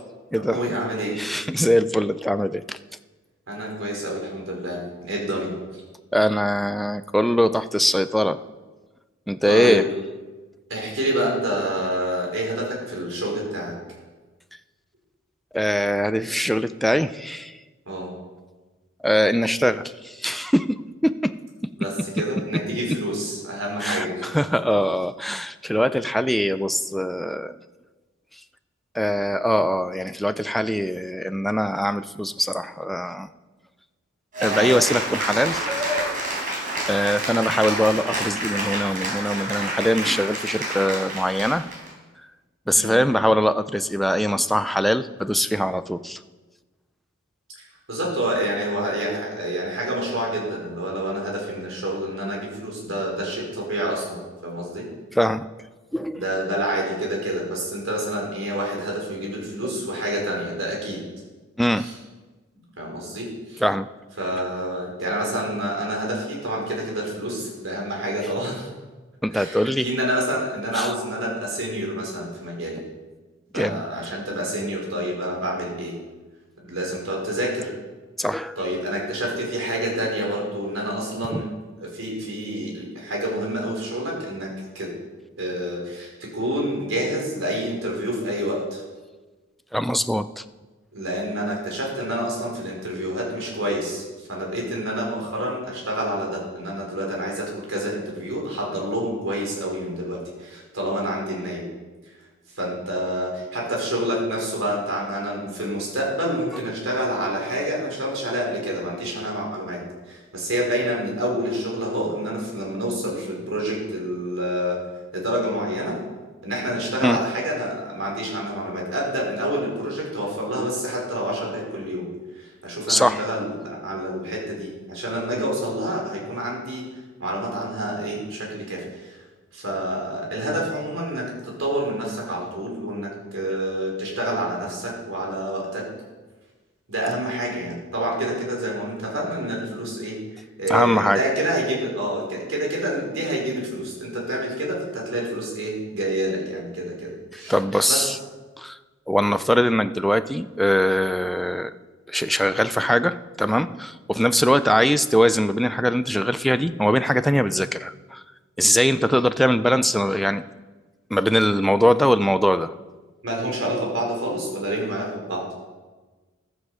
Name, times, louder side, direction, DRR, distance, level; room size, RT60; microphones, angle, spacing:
voice 1, 0.5-1.2 3.5-5.5 9.5-9.8 10.7-13.7 17.9-18.1 21.8-24.3 34.5-34.7 42.7-43.0 47.5-54.9 56.1-61.0 61.8-61.9 62.8-63.6 64.2-68.7 69.3-72.8 73.5-75.9 76.6-77.7 78.6-81.5 81.8-84.5 84.7-84.9 85.4-88.8 90.9-94.0 94.3-101.6 102.5-114.8 115.1-116.0 116.4-122.1 122.3-126.9 127.2-129.2 129.5-135.9 136.9-147.5 147.9-148.1 163.2-165.5, right 1 dB, 90° right, -1 dB, 4.8 m, -28 dB
voice 2, 1.1-2.8 6.1-8.4 9.3-9.8 15.5-17.5 19.0-21.3 22.5-22.6 23.8-27.5 28.9-33.3 34.4-35.9 36.9-41.6 42.7-46.2 55.2-55.5 55.9-56.2 61.6-61.9 63.6-63.9 69.2-69.9 70.8-70.9 73.5-73.8 78.2-78.6 81.3-81.4 89.7-90.4 117.0-117.2 122.9-123.2 140.7-141.2 147.5-148.2 148.6-148.8 149.1-151.7 152.1-158.2 158.6-160.4 161.1-162.7, equal, ahead, 11 dB, 0.3 m, -22 dB
Cheering / Applause, 34.3-41.9, right 1 dB, 45° right, 4.0 m, -28 dB
14.5 x 12.5 x 4.9 m, 1.2 s
head